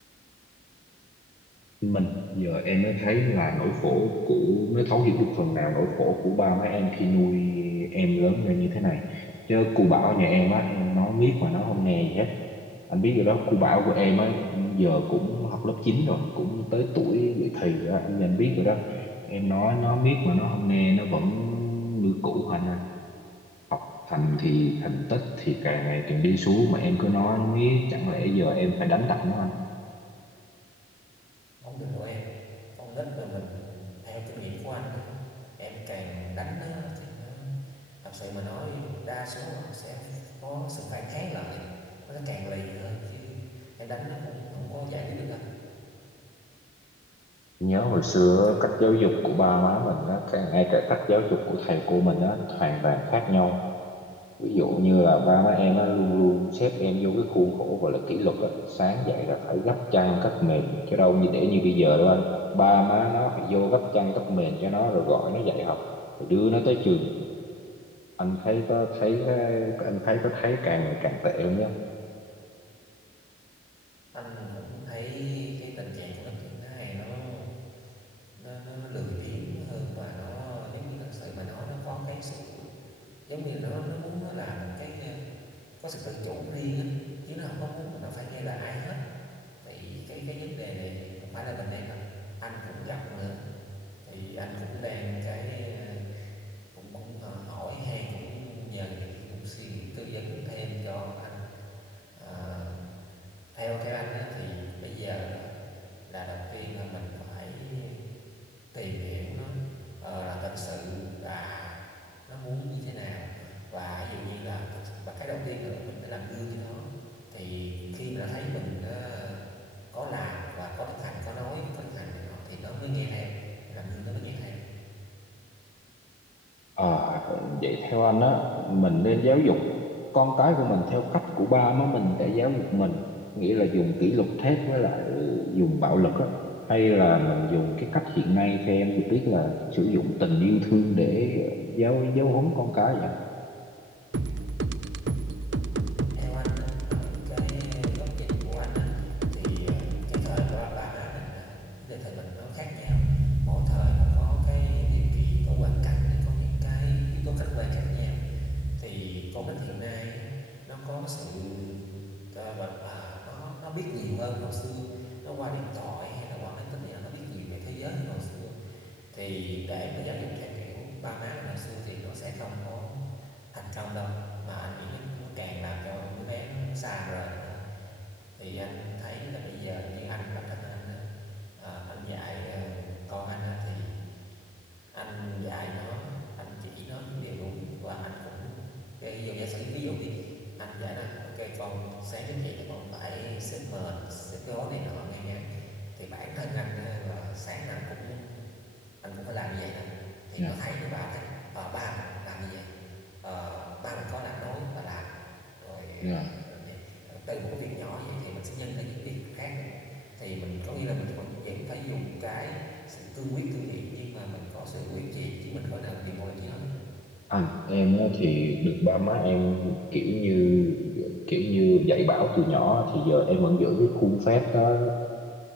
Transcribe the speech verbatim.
Mình, giờ em mới thấy là nỗi khổ của mới thấu hiểu được phần nào nỗi khổ của ba má em khi nuôi em lớn lên như thế này. Chứ cu Bảo nhà em á, em nói miết mà nó không nghe gì hết. Anh biết rồi đó, cu Bảo của em á, giờ cũng học lớp chín rồi, cũng tới tuổi dậy thì rồi đó, anh anh biết rồi đó. Em nói nó miết mà nó không nghe, nó vẫn như cũ anh à. Học thành thì thành tích thì càng ngày càng đi xuống mà em cứ nói nó miết, chẳng lẽ giờ em phải đánh đập nó anh? Không được đâu em, con nít mà mình theo kinh nghiệm của anh á, em càng đánh nó thì nó thật sự mà nói đa số là sẽ có sự phản kháng lại, nó sẽ càng lì hơn chứ em đánh nó cũng không có giải quyết được anh. Nhớ hồi xưa cách giáo dục của ba má mình á, cái- ngay cả cách giáo dục của thầy cô mình á, hoàn toàn khác nhau. Ví dụ như là ba má em á, luôn luôn xếp em vô cái khuôn khổ gọi là kỷ luật á, sáng dậy là phải gấp chăn gấp mền, chứ đâu như để như bây giờ đâu anh. Ba má nó phải vô gấp chăn gấp mền cho nó rồi gọi nó dạy học, rồi đưa nó tới trường. Anh thấy có thấy cái- anh thấy có thấy càng ngày càng tệ hơn nhá. Anh cũng thấy cái tình trạng của nó hiện nay nó nó, nó lười biếng hơn và nó giống như thật sự mà nói nó có cái sự giống như nó nó muốn nó làm một cái ờ, có sự tự chủ riêng á, chứ nó không có muốn nó phải nghe lời ai hết. Thì cái cái vấn đề này không phải là mình em đâu, anh cũng gặp nữa. Thì anh cũng đang cái ờ, cũng cũng ờ, hỏi hay cũng nhờ cũng xin tư vấn thêm cho anh. Ờ, theo theo anh á, thì bây giờ là đầu tiên là mình phải tìm hiểu nó ờ, là thật sự là nó muốn như thế nào, và ví dụ như là và cái đầu tiên là mình phải làm gương cho nó. Thì khi mà nó thấy mình ờ, có làm và có thực hành, có nói có thực hành thì nó thì nó mới nghe theo, làm gương nó mới nghe theo. À, vậy theo anh á, mình nên giáo dục con cái của mình theo cách của ba má mình đã giáo dục mình, nghĩa là dùng kỷ luật thép với lại dùng bạo lực á, hay là mình dùng cái cách hiện nay theo em được biết là sử dụng tình yêu thương để giáo giáo huấn con cái vậy? Theo anh á, ở cái góc nhìn của anh á, thì ờ, cái thời của ba má mình á, cái thời mình nó khác nhau, mỗi thời nó có cái điều kiện, có hoàn cảnh, có những cái yếu tố khách quan khác nhau. Thì con nít hiện nay nó có sự ờ, gọi là nó nó biết nhiều hơn hồi xưa, nó qua điện thoại hay là qua máy tính thì nó biết nhiều về thế giới hơn hồi xưa. Thì để mà giáo dục theo kiểu ba má mình hồi xưa thì nó sẽ không có thành công đâu, mà anh nghĩ nó càng làm cho đứa bé nó xa rời nữa. Thì anh thấy là bây giờ như anh bản thân anh á, ờ, anh dạy ờ, con anh á, thì anh dạy nó, anh chỉ nó những điều đúng, và anh cũng cái giờ giả sử ví dụ đi, anh dạy nó ok con sáng đến dậy thì con phải xếp mền xếp gối này nọ nghe nhé. Thì bản thân anh á, là sáng nào cũng anh cũng phải làm như vậy nè. Thì nó Dạ. thấy nó bảo thấy ờ, ba mình làm như vậy, ờ, ba mình có làm nói và làm rồi, Dạ. thì từ một cái việc nhỏ vậy thì mình sẽ nhân lên những việc khác. Thì mình có nghĩa là mình vẫn vẫn phải dùng cái sự cương quyết cương nghị, nhưng mà mình có sự quyết trị chứ mình khỏi nào tìm mọi chuyện hết. Anh em á thì được ba má em kiểu như kiểu như dạy bảo từ nhỏ, thì giờ em vẫn giữ cái khuôn phép đó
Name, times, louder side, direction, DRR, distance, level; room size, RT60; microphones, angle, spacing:
voice 1, 1.8-12.4 12.9-22.8 23.7-23.8 24.1-29.5 47.6-53.6 54.4-62.3 62.5-65.8 66.2-67.1 68.2-71.7 126.8-129.6 130.1-133.0 133.4-136.3 136.7-143.1 200.4-200.6 206.0-206.3 217.3-224.9, left 1 dB, 40° left, 5 dB, 1.2 m, -24 dB
voice 2, 31.6-32.3 32.8-33.7 34.0-35.2 35.6-45.5 48.4-48.6 74.1-78.0 78.4-82.7 83.3-85.3 85.8-86.9 87.3-89.0 89.6-92.0 92.4-93.4 94.1-96.3 96.7-101.4 101.7-102.8 103.5-105.8 106.1-108.1 108.7-111.8 112.3-116.9 117.3-119.5 119.9-123.4 123.7-124.7 146.2-161.8 162.3-178.0 178.4-184.4 184.9-188.7 189.0-198.4 199.0-199.9 200.3-202.7 203.2-205.1 205.6-216.7, equal, 20° left, -1 dB, 5.8 m, -37 dB
sound 1, 144.1-150.6, right 3 dB, 85° right, 0.8 m, -30 dB
sound 2, 152.9-158.8, right 1 dB, 30° right, 0.7 m, -25 dB
29.5 x 18.0 x 7.7 m, 2.8 s
head